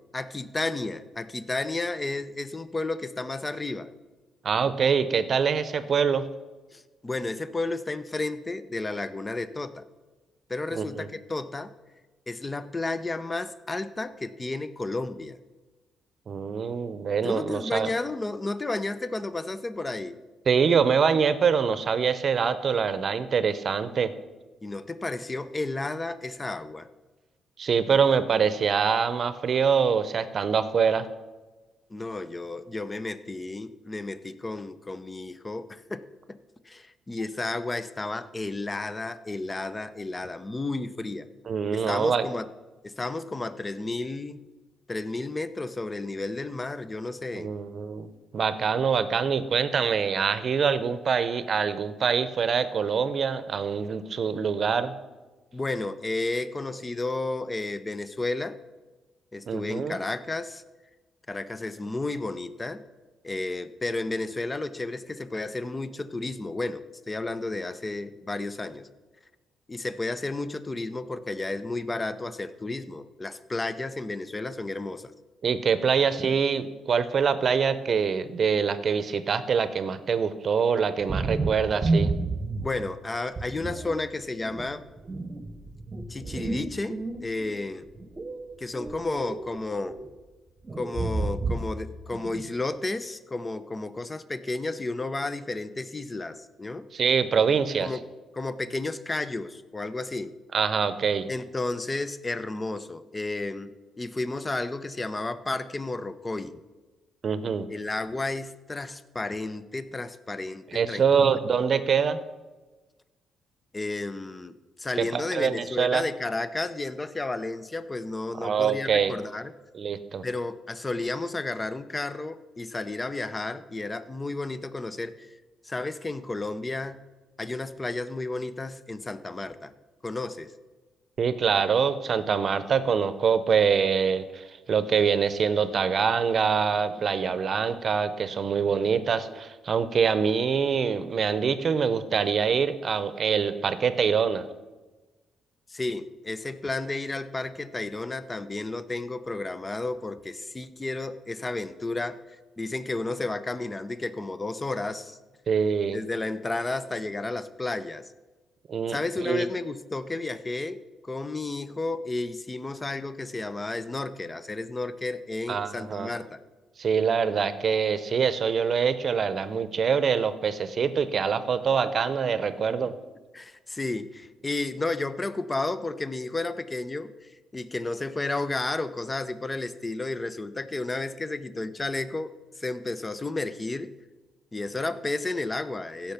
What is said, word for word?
Aquitania. Aquitania es, es un pueblo que está más arriba. Ah, ok. ¿Qué tal es ese pueblo? Bueno, ese pueblo está enfrente de la laguna de Tota, pero resulta Ujú. que Tota es la playa más alta que tiene Colombia. Mm, ve, ¿Tú no, no te no has sabe. bañado? ¿No, no te bañaste cuando pasaste por ahí? Sí, yo me bañé, pero no sabía ese dato, la verdad, interesante. ¿Y no te pareció helada esa agua? Sí, pero me parecía más frío, o sea, estando afuera. No, yo, yo me metí, me metí con, con mi hijo y esa agua estaba helada, helada, helada, muy fría. Mm, no, Estábamos como va- a, estábamos como a tres mil, tres mil metros sobre el nivel del mar, yo no sé. mm, bacano, bacano. Y cuéntame, ¿has ido a algún país, a algún país fuera de Colombia, a un su- lugar? Bueno, he conocido eh, Venezuela, estuve en Ujú. Caracas, Caracas es muy bonita, eh, pero en Venezuela lo chévere es que se puede hacer mucho turismo. Bueno, estoy hablando de hace varios años. Y se puede hacer mucho turismo porque allá es muy barato hacer turismo. Las playas en Venezuela son hermosas. ¿Y qué playa sí? ¿Cuál fue la playa que de las que visitaste, la que más te gustó, la que más recuerdas, sí? Bueno, ha- hay una zona que se llama Chichiriviche, eh, que son como, como, como, como, de- como islotes, como, como cosas pequeñas y uno va a diferentes islas, ¿no? Sí, provincias. Como, como pequeños cayos o algo así. Ajá, ok. Entonces, hermoso. Eh, y fuimos a algo que se llamaba Parque Morrocoy. Ujú. El agua es transparente, transparente, ¿Eso tranquila. dónde queda? Em, ¿Qué saliendo de parte de Venezuela, de Venezuela? Caracas, yendo hacia Valencia, pues no, no Ah, podría ok, recordar, listo. pero solíamos agarrar un carro y salir a viajar y era muy bonito conocer. ¿Sabes que en Colombia hay unas playas muy bonitas en Santa Marta? ¿Conoces? Sí, claro, Santa Marta, conozco pues lo que viene siendo Taganga, Playa Blanca, que son muy bonitas, aunque a mí me han dicho y me gustaría ir al Parque Tayrona. Sí, ese plan de ir al Parque Tayrona también lo tengo programado porque sí quiero esa aventura. Dicen que uno se va caminando y que como dos horas desde Sí, la entrada hasta llegar a las playas. mm, ¿Sabes? Una vez me y gustó que viajé con mi hijo e hicimos algo que se llamaba snorkel, hacer snorkel en Santa ajá. Marta. Sí, la verdad es que sí, eso yo lo he hecho, la verdad es muy chévere, los pececitos y queda la foto bacana de recuerdo. Sí, y no, yo preocupado porque mi hijo era pequeño y que no se fuera a ahogar o cosas así por el estilo y resulta que una vez que se quitó el chaleco se empezó a sumergir y eso era pez en el agua, era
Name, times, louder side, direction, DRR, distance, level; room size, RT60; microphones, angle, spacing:
voice 1, 0.1-3.9 6.7-9.8 10.5-11.7 12.3-15.4 17.2-20.2 24.6-26.9 31.9-36.4 36.6-41.3 41.7-42.5 42.8-44.4 44.9-47.5 55.5-58.6 59.3-60.6 61.3-62.8 63.2-68.9 69.7-75.1 82.6-84.8 86.1-87.9 88.6-90.0 90.8-96.9 97.8-98.0 98.3-100.3 101.3-106.6 107.7-111.4 113.7-119.5 120.2-125.4 125.6-127.0 127.4-129.7 130.0-130.5 137.3-137.4 145.7-155.2 155.9-158.1 158.9-166.4 173.3-183.9 184.5-186.1, left 2 dB, 20° left, 13 dB, 0.7 m, -32 dB
voice 2, 4.4-6.3 10.7-11.1 16.3-17.9 20.5-24.1 27.6-31.1 41.5-42.2 47.4-55.0 59.5-60.0 75.4-82.1 96.9-97.9 100.5-101.3 107.2-107.7 110.7-112.2 115.0-116.0 118.4-119.2 119.7-120.2 131.2-144.4 155.5-156.0 158.7-159.4 165.5-166.1 166.8-172.9, right 6 dB, 50° right, 13 dB, 0.8 m, -25 dB
Bath - Body movements underwater, 81.1-82.9 83.4-84.0 84.4-87.5 88.0-89.5 89.8-90.1 90.6-91.8 92.1-92.5, right 3 dB, 30° right, 1.0 m, -30 dB
16.0 x 5.8 x 5.8 m, 1.2 s
cardioid pair, 90°, 0 cm